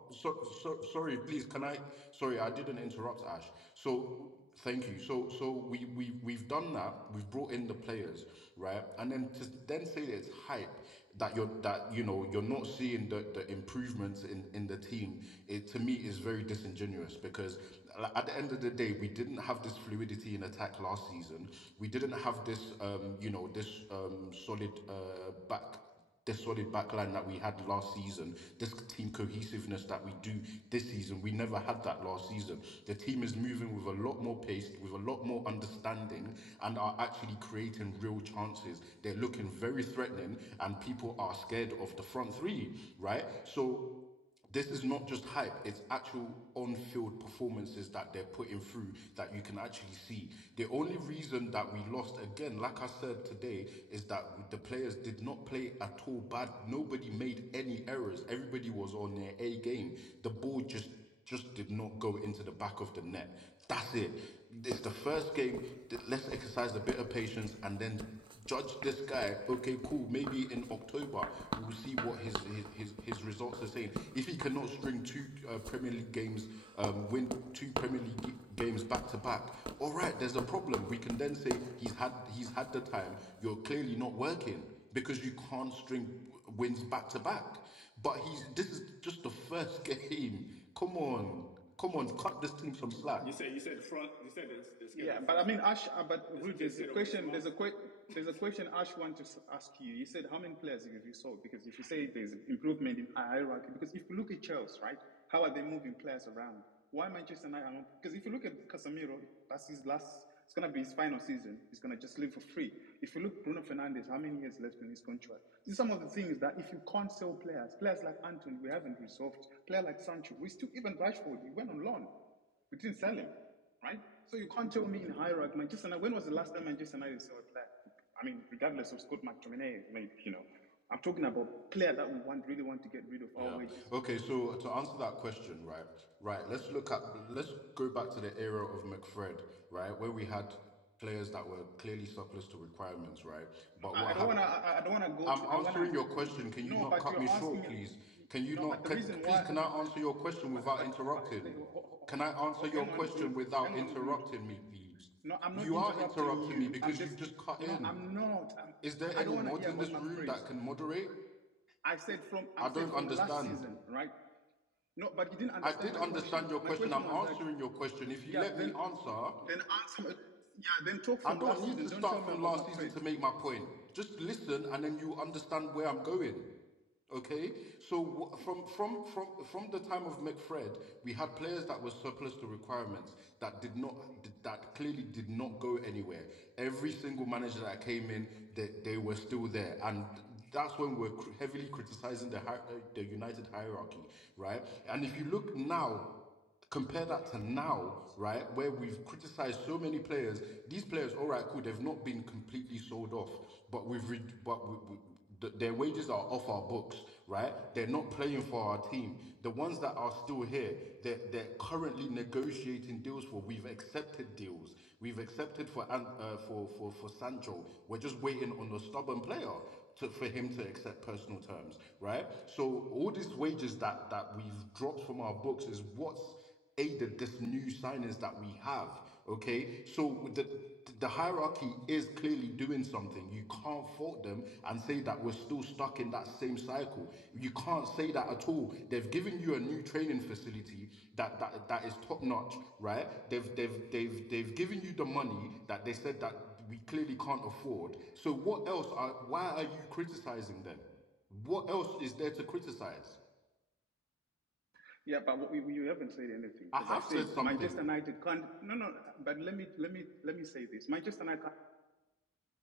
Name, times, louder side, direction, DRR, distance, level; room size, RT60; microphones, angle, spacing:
voice 1, 0.6-1.8 2.2-4.3 4.6-25.6 26.3-43.8 44.5-60.9 61.3-68.0 68.5-84.6 84.9-91.5 91.8-93.2 133.4-133.6 133.9-135.9 136.2-139.4 139.7-140.6 141.0-144.3 145.3-151.5 152.1-154.9 155.5-158.0 158.8-161.1 162.6-163.6 165.6-169.3 171.2-176.4 177.1-196.0 196.7-219.6 220.0-226.3 226.8-229.0 229.2-230.5 230.9-242.4 242.8-250.8 251.3-253.1 256.7-257.8, equal, ahead, 3 dB, 3.0 m, -40 dB
sound 1, 64.7-83.2, right 2 dB, 25° right, 1.3 m, -45 dB
voice 2, 93.0-95.2 96.4-97.4 98.1-98.4, left 2 dB, 40° left, 5 dB, 2.4 m, -45 dB
voice 3, 94.9-105.0 105.3-106.6 106.9-110.2 110.5-112.7 113.0-115.4 115.7-119.3 119.7-122.1 122.7-123.3 123.8-124.0 124.3-127.7 128.2-130.4 130.9-133.7 143.9-145.9 146.1-146.3 146.6-147.7 148.2-149.9 150.8-150.9 151.1-152.1 152.6-153.3 153.6-154.1 155.2-157.1 157.6-158.7 159.1-160.4 161.8-164.1 165.0-167.3 168.3-168.7 169.0-169.2 169.4-170.1 170.5-172.9 254.8-261.5, right 3 dB, 50° right, 9 dB, 1.6 m, -39 dB
27.0 x 22.0 x 9.9 m, 1.1 s
head